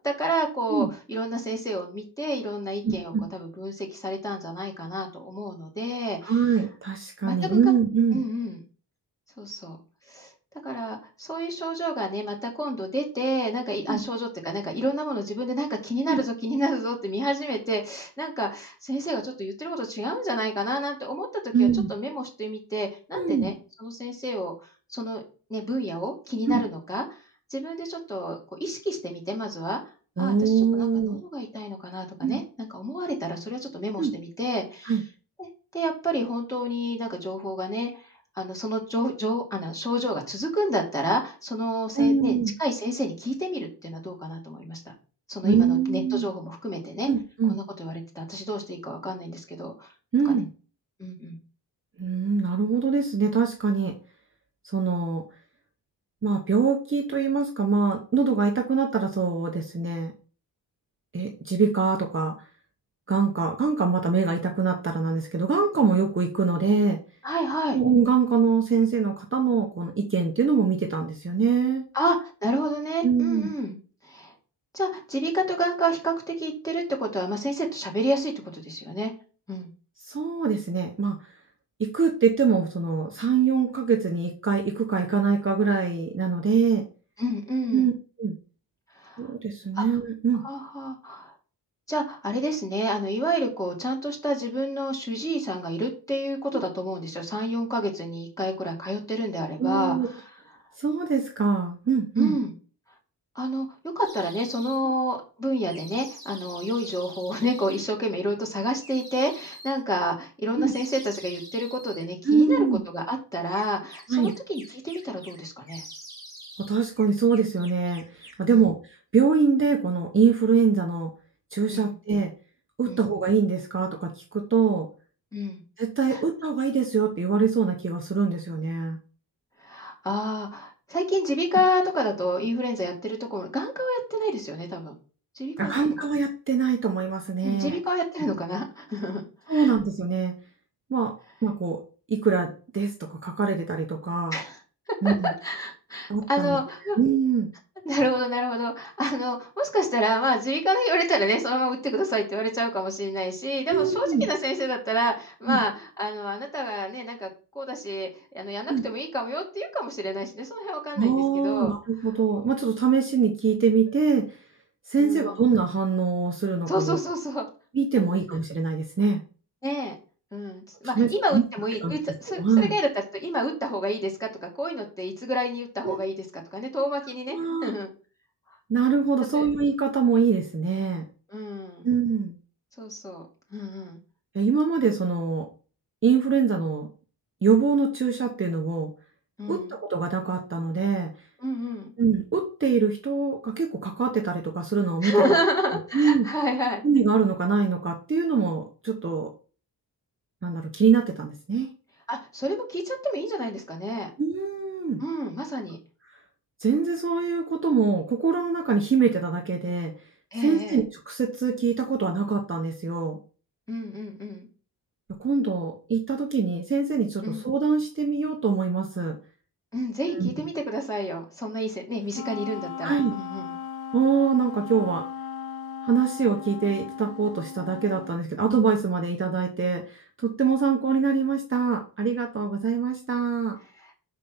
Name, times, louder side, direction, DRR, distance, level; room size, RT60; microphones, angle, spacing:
voice 1, 0.0-6.4 7.2-7.8 8.1-8.6 9.4-9.8 10.1-10.3 10.6-24.5 24.9-25.2 25.5-27.0 27.5-29.8 30.2-35.0 35.7-44.8 45.3-47.1 47.5-49.9 50.2-50.4 51.0-51.4 67.2-67.8 71.9-73.8 74.0-74.3 74.7-79.1 79.5-79.7 87.2-87.9 89.0-89.3 89.8-89.9 90.4-91.3 91.9-100.1 102.2-102.5 103.4-103.7 104.0-115.8 118.5-118.7 121.7-121.9 122.9-123.1 125.3-125.6 126.1-126.2 129.6-134.9 135.3-135.9 137.4-139.7 144.3-144.6 144.9-147.0 147.9-157.3 157.6-161.7 165.0-165.4 166.7-167.5 169.6-169.9 170.3-176.3 176.5-177.9 179.3-179.5 181.3-181.8 182.8-183.2 183.5-184.0 189.4-189.7 191.4-191.9 195.0-196.8 202.1-204.1 205.0-205.8 210.3-210.8 213.7-214.5 217.2-217.5 219.7-223.6, equal, 10° left, 1 dB, 2.1 m, -29 dB
voice 2, 2.8-3.2 6.2-8.2 13.9-14.0 16.1-16.2 21.5-21.9 23.1-23.5 26.5-26.6 30.2-31.2 32.2-32.4 34.0-34.1 34.9-35.0 41.9-42.5 45.4-46.3 47.1-47.6 50.1-50.5 52.0-53.9 54.7-55.2 56.2-60.1 61.1-62.3 63.1-67.0 67.7-71.8 73.0-73.5 80.1-81.2 81.8-86.8 87.7-87.9 88.2-88.3 89.2-90.4 96.5-96.6 99.6-100.1 100.8-102.4 110.6-110.7 112.2-112.8 114.1-114.3 116.7-118.0 118.4-118.7 119.1-121.1 121.5-122.3 122.8-124.9 125.8-129.0 135.6-137.8 139.5-140.3 140.9-141.1 141.4-141.8 142.1-144.4 145.0-145.3 146.1-146.6 147.0-147.5 153.7-154.3 155.5-155.6 158.7-158.8 161.0-164.4 164.9-167.0 167.7-169.2 170.8-171.4 171.8-171.9 172.3-172.7 175.8-176.0 177.3-177.7 178.7-181.0 181.8-182.3 184.3-185.5 186.0-186.9 187.4-188.9 189.5-191.1 192.0-195.1 195.6-196.3 196.8-199.3 200.4-201.7 204.2-205.0 206.6-209.9 210.4-213.2 215.2-219.2 220.1-220.3 222.8-223.1 223.9-225.1 225.8-233.6, right 5 dB, 30° right, 1 dB, 0.9 m, -24 dB
sound 1, 104.0-104.8 105.7-107.8 108.8-109.8 110.7-112.1 113.5-115.4 115.7-116.7 117.0-118.4, right 1 dB, 10° right, 2.0 m, -45 dB
Wind instrument woodwind instrument, 222.1-228.2, left 8 dB, 65° left, 0.6 m, -37 dB
5.7 x 5.2 x 5.6 m, 0.36 s
wide cardioid pair, 160°, 40 cm